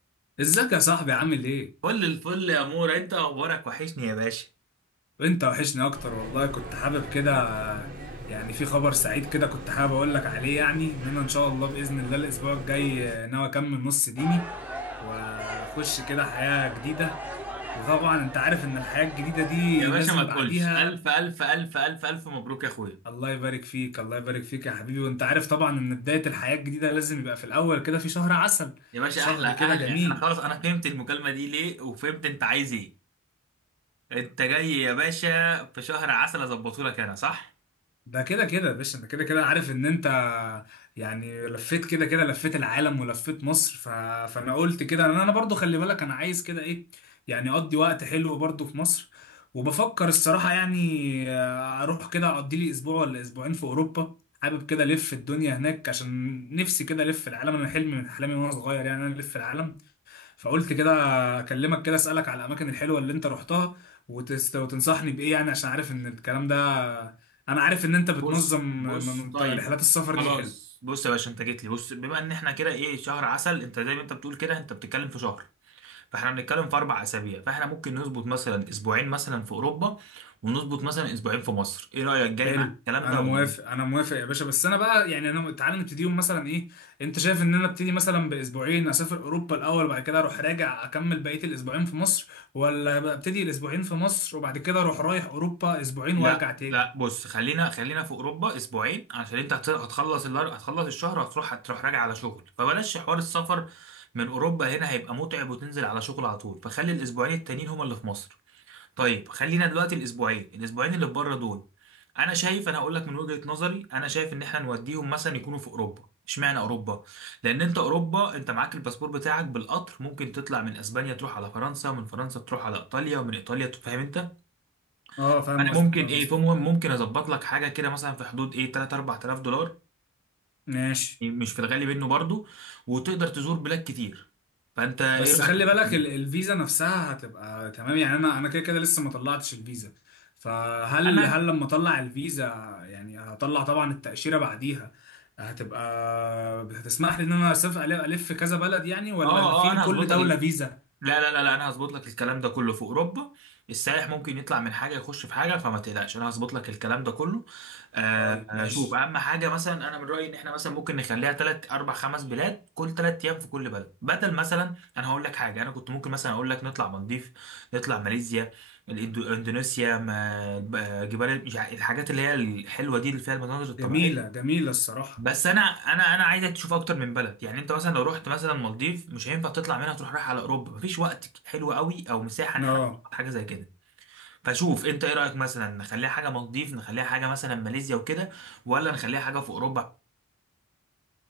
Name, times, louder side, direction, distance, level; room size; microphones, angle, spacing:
voice 1, 0.4-1.7 5.2-7.9 8.3-14.4 15.0-17.1 17.7-20.9 23.1-28.7 29.2-30.1 38.1-54.1 54.4-59.8 60.1-67.1 67.5-70.5 82.4-82.7 83.0-96.8 125.2-126.2 130.7-131.1 135.2-139.9 140.4-150.7 158.2-158.8 173.8-175.2 182.6-182.9, left 5 dB, 45° left, 0.5 m, -26 dB
voice 2, 1.8-4.5 19.8-23.0 28.9-32.9 34.1-37.5 68.2-68.4 68.8-69.6 70.2-70.5 70.8-75.4 75.8-83.5 96.2-108.3 108.7-111.6 112.2-116.0 116.3-124.3 125.1-125.3 125.6-129.7 131.2-134.2 134.8-135.5 135.8-136.0 141.0-141.4 149.2-150.3 151.0-174.1 175.2-181.2 181.5-182.7 183.1-183.7 184.1-189.8, right 5 dB, 75° right, 0.6 m, -28 dB
sound 1, 5.9-13.2, right 1 dB, 45° right, 0.8 m, -38 dB
sound 2, 14.2-19.8, right 1 dB, 10° right, 0.4 m, -37 dB
3.5 x 3.4 x 4.0 m
head